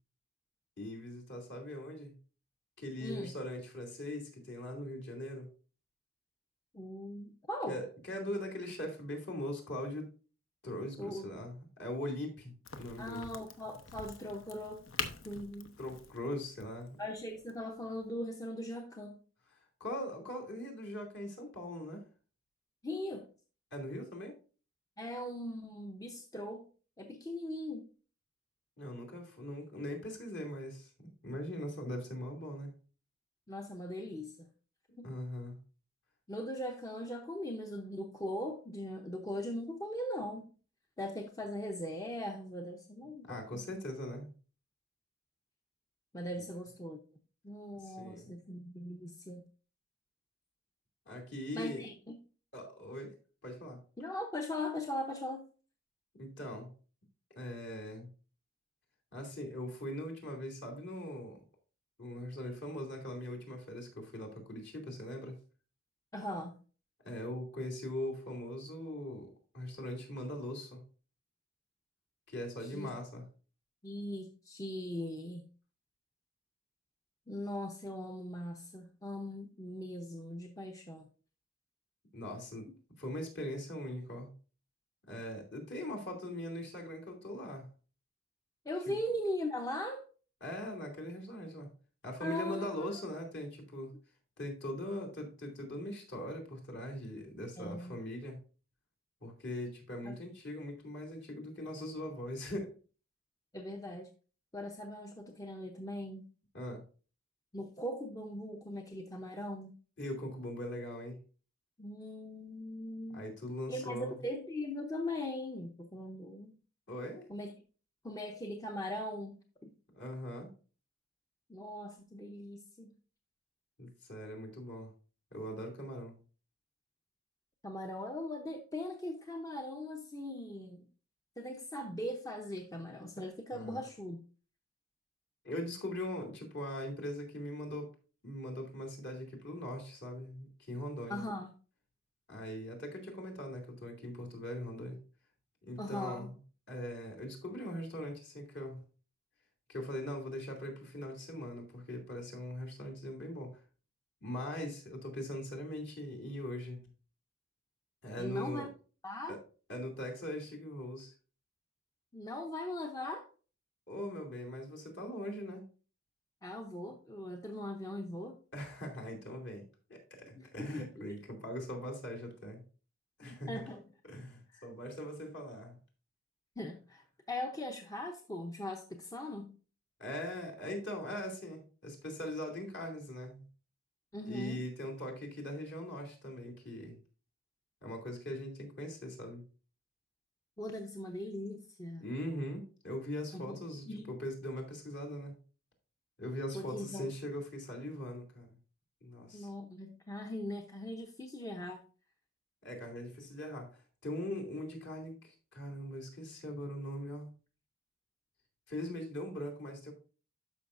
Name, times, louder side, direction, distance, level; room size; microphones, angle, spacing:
voice 1, 0.8-2.1 2.8-5.5 7.7-10.1 10.6-13.3 15.8-17.0 19.8-22.0 23.7-24.3 28.8-32.7 35.0-35.6 43.3-44.3 46.4-46.5 47.8-48.3 51.1-51.9 52.5-53.2 53.4-53.8 56.1-56.7 57.4-58.1 59.1-61.4 62.0-65.4 67.0-70.8 72.3-73.3 82.1-82.7 83.0-84.3 85.1-87.7 88.9-89.0 90.4-91.7 92.0-93.9 94.4-98.4 99.2-102.8 106.5-106.8 110.0-111.2 113.1-114.1 116.9-117.3 119.9-120.5 123.8-124.9 125.3-126.2 133.5-133.8 135.4-137.9 138.2-141.3 142.3-145.0 145.6-146.3 146.7-148.8 149.7-153.6 154.2-156.9 158.0-158.7 159.3-159.4 159.7-161.1 163.9-165.7 168.5-169.6 169.9-172.6 173.2-173.7 174.0-175.8 180.0-183.4 184.2-187.0 187.8-189.5 192.0-195.3 196.2-198.6 199.0-199.5 202.6-207.3 208.7-209.9, left 1 dB, 55° left, 2.6 m, -41 dB
voice 2, 3.0-3.3 6.7-7.8 11.0-11.3 13.0-14.9 15.2-15.7 17.0-19.2 22.8-23.3 25.0-26.7 27.0-27.9 33.5-34.3 35.0-35.1 36.3-40.5 41.0-43.7 46.1-47.0 47.4-49.4 51.5-52.2 54.0-55.4 66.1-66.5 72.6-72.9 73.8-75.5 77.3-81.1 88.6-90.0 92.2-92.8 97.6-98.0 100.0-100.2 103.5-104.1 104.5-106.2 107.5-109.7 111.8-113.3 113.7-116.6 117.3-117.5 118.0-119.7 121.5-123.0 127.6-130.8 131.4-134.2 141.1-141.5 145.8-146.3 158.2-158.7 159.0-159.3 162.1-163.3 166.4-168.4 170.4-171.2 173.2-173.8 174.5-174.7 176.6-179.5 184.1-184.6 190.6-192.0 193.3-194.2 196.5-197.1 199.3-201.8, left 1 dB, 15° left, 0.7 m, -40 dB
Crack, 12.6-18.1, left 5 dB, 85° left, 0.9 m, -45 dB
12.5 x 5.6 x 2.5 m
head